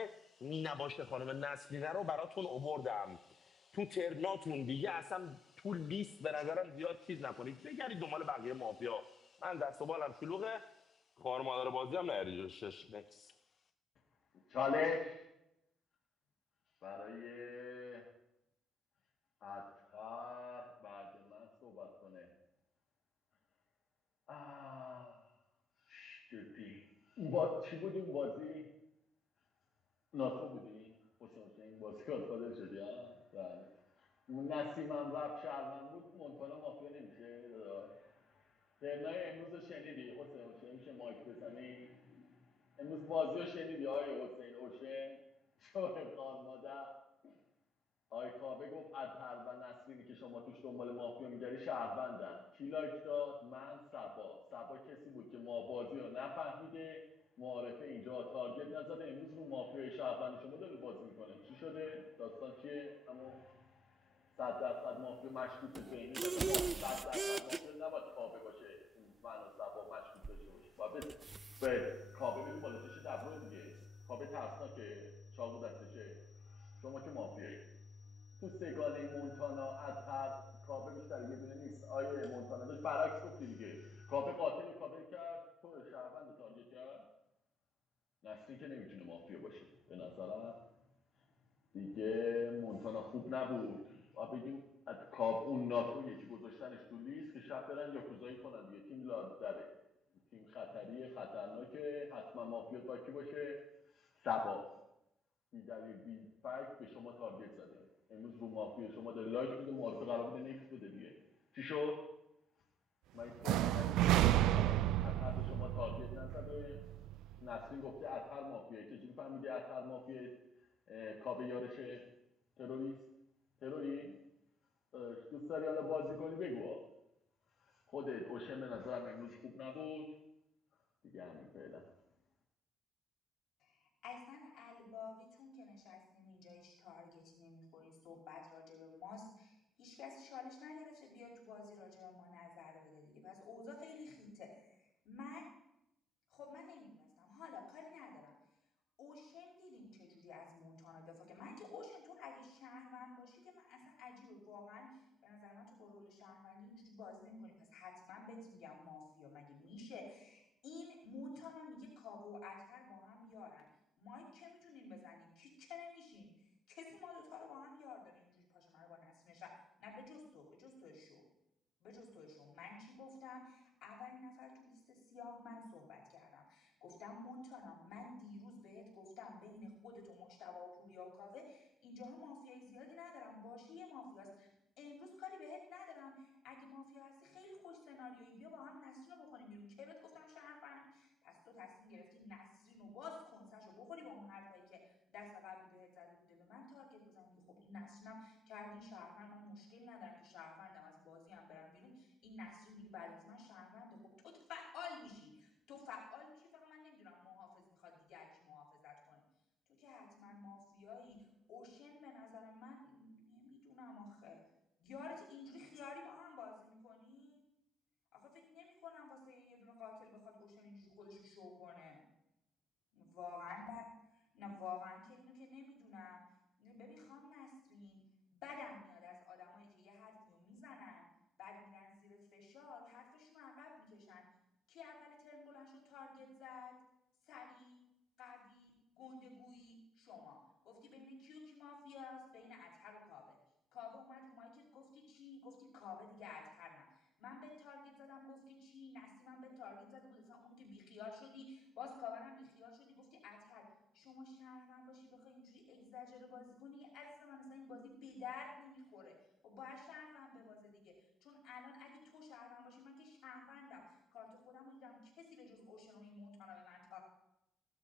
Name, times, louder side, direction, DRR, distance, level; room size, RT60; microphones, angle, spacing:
voice 1, 0.0-10.9 11.2-13.3, left 7 dB, 50° left, 10 dB, 0.5 m, -41 dB
voice 2, 14.5-15.3 16.8-18.0 19.4-19.6 19.9-21.0 21.3-22.3 24.3-25.3 25.9-26.8 27.2-28.6 30.1-30.9 31.3-33.7 34.3-38.1 38.8-42.3 42.8-45.2 45.6-46.9 47.2-47.3 48.1-57.0 57.4-63.8 64.4-71.1 71.6-71.9 72.1-73.7 74.1-75.1 75.4-76.2 76.8-77.6 78.4-80.4 80.6-85.4 85.6-87.1 88.2-90.6 91.7-94.6 94.9-99.7 100.3-103.6 104.2-104.6 105.5-107.8 108.1-111.1 111.5-112.0 113.1-116.8 117.4-120.3 120.9-122.0 122.6-122.9 123.6-124.2 124.9-126.8 127.9-130.0 131.1-131.8, left 5 dB, 70° left, -2 dB, 2.0 m, -43 dB
sound 1, 65.8-67.6 70.2-70.5 71.0-71.8, right 4 dB, 30° right, 0.5 m, -39 dB
sound 2, 71.3-84.2, left 4 dB, 25° left, 1.5 m, -56 dB
sound 3, 113.4-117.3, right 13 dB, 90° right, 0.4 m, -32 dB
voice 3, 133.6-144.5 145.1-145.4 146.3-148.4 149.0-163.7 164.0-166.3 166.7-169.5 169.8-171.2 171.8-184.5 184.8-209.2 209.7-214.4 214.8-217.4 218.1-222.0 222.9-223.9 224.3-226.2 226.6-228.0 228.3-231.1 231.4-234.3 234.7-236.8 237.2-237.8 238.2-240.4 240.6-243.4 243.7-253.7 253.9-259.2 259.4-267.0, left 4 dB, 85° left, -3 dB, 5.5 m, -53 dB
20.0 x 12.5 x 2.8 m, 0.83 s
cardioid pair, 90°, 0 cm